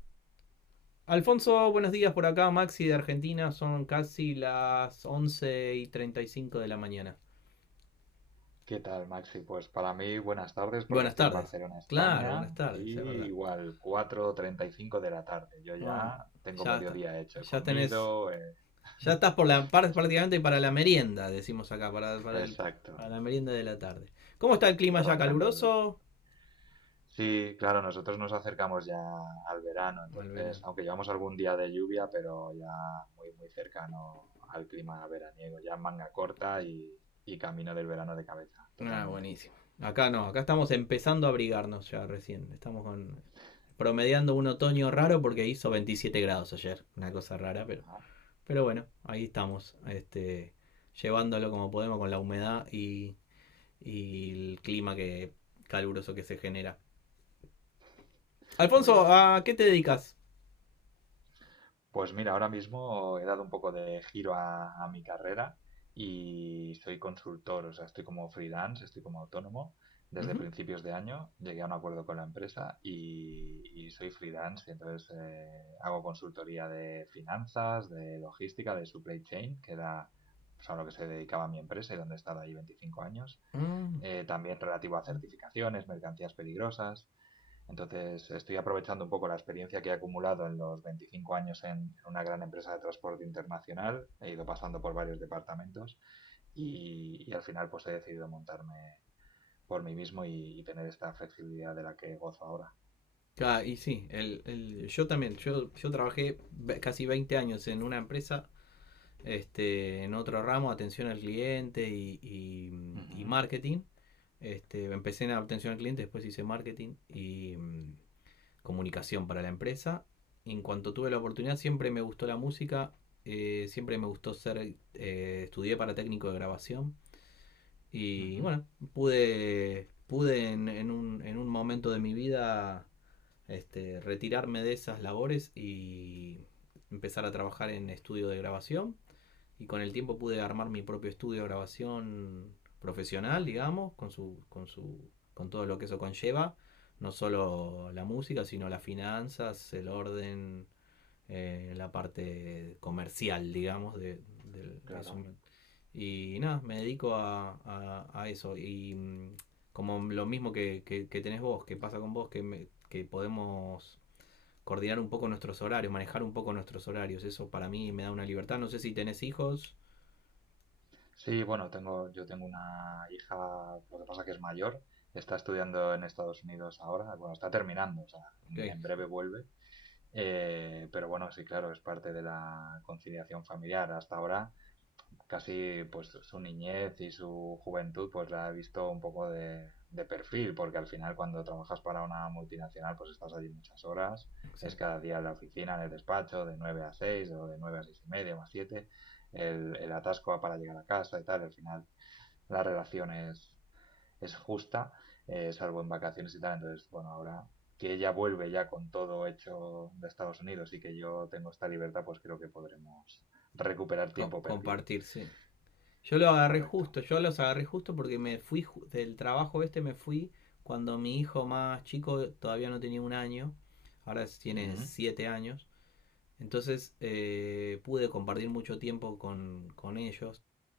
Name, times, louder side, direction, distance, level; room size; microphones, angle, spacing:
voice 1, 1.1-7.1 10.9-11.4 11.9-13.3 15.8-16.1 16.6-16.8 17.4-17.9 19.0-22.5 23.0-25.9 30.2-30.6 38.8-43.2 43.8-48.1 48.5-50.5 51.0-53.1 53.8-55.3 55.7-56.7 58.6-60.1 70.2-70.4 83.5-84.0 85.1-85.2 103.4-108.4 109.2-113.8 114.4-117.9 118.6-120.0 120.5-122.9 123.3-126.9 127.9-128.7 129.0-129.8 130.1-132.8 133.5-136.4 136.9-138.9 139.7-142.5 142.8-145.0 145.4-146.5 147.0-150.6 151.3-155.3 155.9-159.4 159.7-162.7 162.9-163.9 164.7-169.7 178.6-178.7 194.6-194.8 214.2-215.3 216.0-220.3 220.7-223.5 224.1-225.6 226.4-230.4, left 6 dB, 75° left, 0.6 m, -32 dB
voice 2, 8.7-18.5 18.8-19.1 22.3-23.0 24.9-25.7 26.7-26.8 27.1-37.0 37.3-39.2 43.4-43.6 47.9-48.0 57.8-58.0 58.4-59.0 61.4-65.5 66.0-69.7 70.1-80.1 80.6-99.0 99.7-102.7 112.9-113.3 128.2-128.5 143.4-143.5 154.9-155.2 171.2-174.8 175.1-184.7 185.3-194.2 194.6-203.5 203.8-203.9 204.2-207.4 207.8-213.2 213.5-214.8 215.1-215.4 224.5-224.9, right 3 dB, 25° right, 0.4 m, -39 dB
4.0 x 3.1 x 2.3 m
wide cardioid pair, 135°, 17 cm